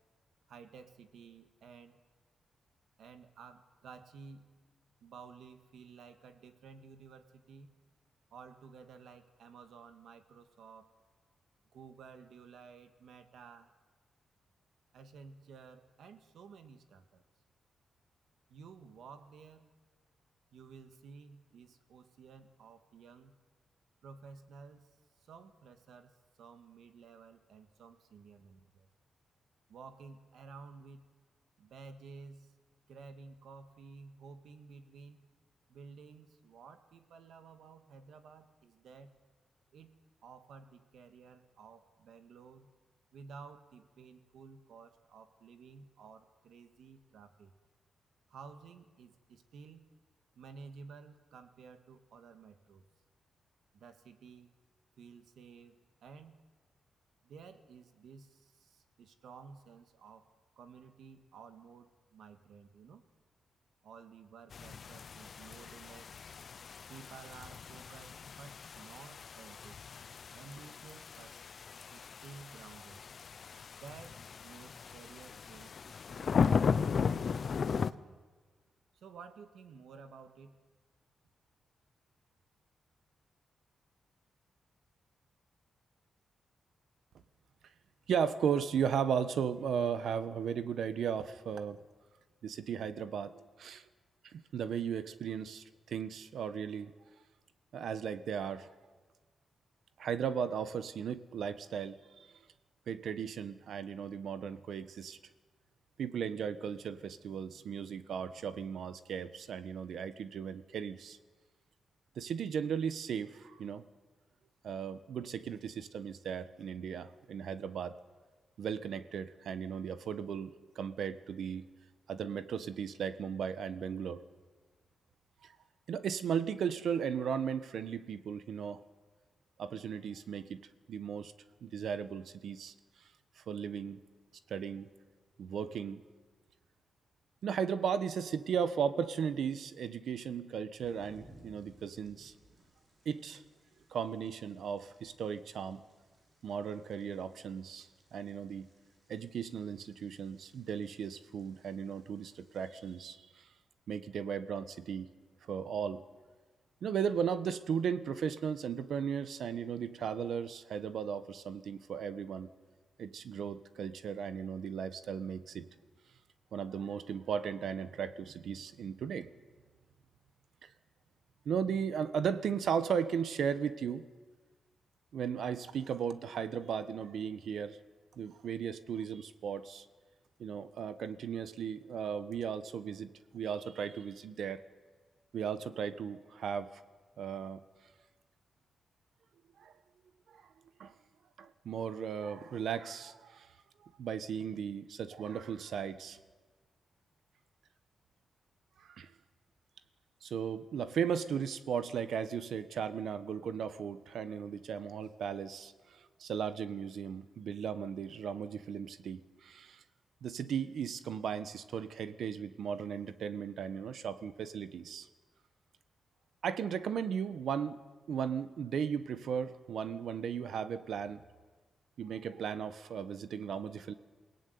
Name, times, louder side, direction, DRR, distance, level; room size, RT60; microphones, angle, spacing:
voice 1, 0.5-2.0 3.0-4.5 5.0-7.7 8.3-10.9 11.7-13.7 14.9-17.2 18.5-19.6 20.5-23.4 24.0-28.9 29.7-31.1 31.6-32.5 32.9-35.3 35.7-39.1 39.7-39.9 40.2-42.7 43.1-47.5 48.3-49.9 50.4-52.8 53.7-54.5 55.0-56.4 57.2-60.3 60.6-63.0 63.8-66.2 66.9-69.8 70.3-71.4 71.9-73.0 73.5-78.2 78.9-80.6, right 5 dB, 90° right, 9 dB, 1.9 m, -53 dB
sound 1, 64.5-77.9, left 6 dB, 45° left, 0.7 m, -36 dB
voice 2, 88.1-91.8 92.4-93.8 94.2-96.9 97.7-98.7 100.0-102.3 102.9-105.2 106.0-111.2 112.2-113.8 114.6-118.0 118.6-121.7 122.1-124.2 125.4-125.5 125.9-128.8 129.6-130.6 130.9-131.3 131.6-132.7 133.4-134.0 134.5-134.9 135.4-136.0 137.4-142.3 143.0-143.4 143.9-145.8 146.4-148.7 149.1-153.5 153.9-155.1 155.5-156.0 156.8-162.5 163.0-165.7 166.5-169.3 170.6-170.7 171.4-174.1 175.1-177.8 178.2-179.9 180.4-184.6 185.3-186.7 187.2-187.6 189.6-189.7 190.3-190.4 190.8-190.9 191.4-193.5 193.8-196.2 198.8-199.1 200.2-209.8 210.2-215.1 216.4-217.8 218.1-221.2 222.0-223.9, right 7 dB, 70° right, 13 dB, 1.2 m, -36 dB
sound 2, 140.8-153.0, right 1 dB, 45° right, 6.1 m, -64 dB
28.0 x 18.0 x 9.5 m, 1.4 s
wide cardioid pair, 170°, 0 cm